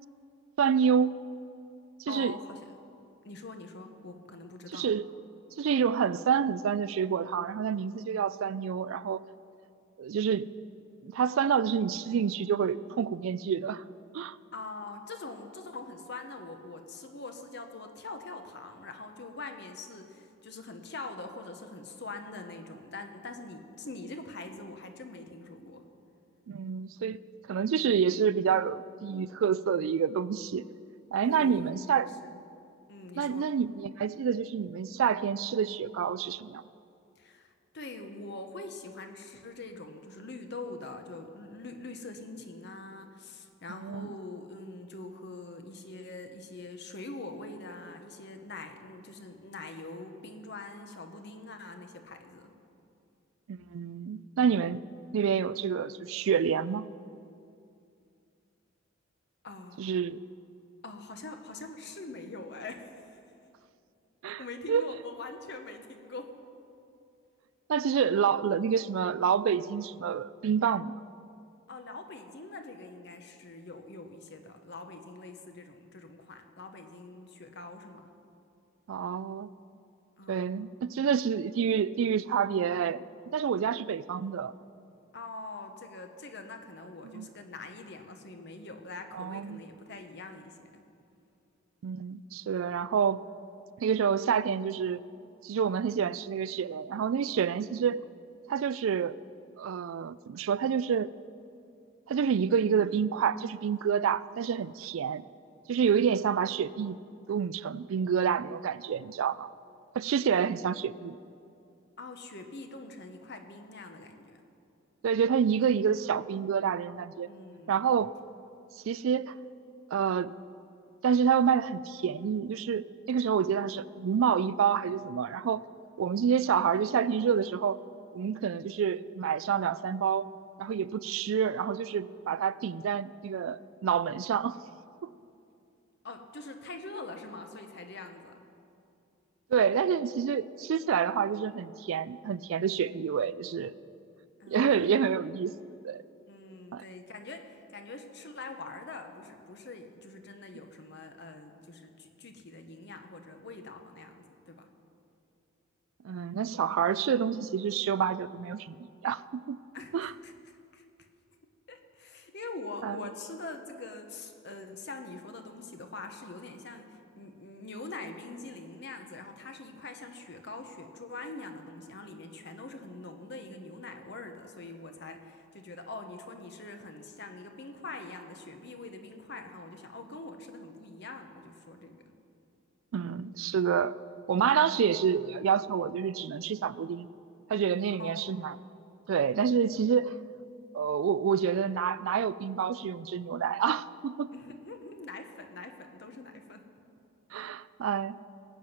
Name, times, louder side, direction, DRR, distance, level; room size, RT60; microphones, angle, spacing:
voice 1, 0.6-1.2 2.1-2.3 4.7-5.1 5.6-9.2 10.0-10.5 11.0-13.8 14.1-14.4 26.5-27.2 27.5-30.7 31.1-32.1 33.2-36.6 43.8-44.1 53.5-54.8 55.1-56.9 59.8-60.2 64.2-64.4 64.7-64.9 67.7-70.9 78.9-79.5 80.3-83.0 83.3-84.5 87.1-87.3 89.1-89.6 91.8-93.2 93.8-95.0 95.4-98.0 98.5-99.1 99.6-101.1 102.1-105.2 105.7-107.0 107.3-109.5 109.9-111.2 115.0-117.3 117.7-118.1 118.9-119.3 119.9-120.3 121.0-125.6 126.0-127.8 128.1-130.3 130.6-134.6 135.0-135.1 139.5-143.7 144.5-145.5 145.8-146.0 146.7-146.8 156.0-158.8 159.0-159.6 159.9-160.1 162.8-163.0 182.9-184.0 184.3-187.1 187.5-188.6 189.1-190.1 190.7-194.3 197.3-198.2, right 7 dB, 85° right, 18 dB, 0.3 m, -28 dB
voice 2, 2.1-2.8 3.2-4.9 14.5-25.8 31.2-32.3 32.9-33.5 37.2-52.5 59.4-59.8 60.8-63.2 64.4-66.3 71.7-78.1 80.2-80.5 85.1-90.8 112.0-114.4 117.2-117.8 136.0-138.4 144.4-145.2 146.3-154.7 159.7-161.1 161.7-182.0 188.0-188.2 194.3-196.6, left 3 dB, 55° left, 6 dB, 1.1 m, -44 dB
19.5 x 7.9 x 5.8 m, 2.6 s
head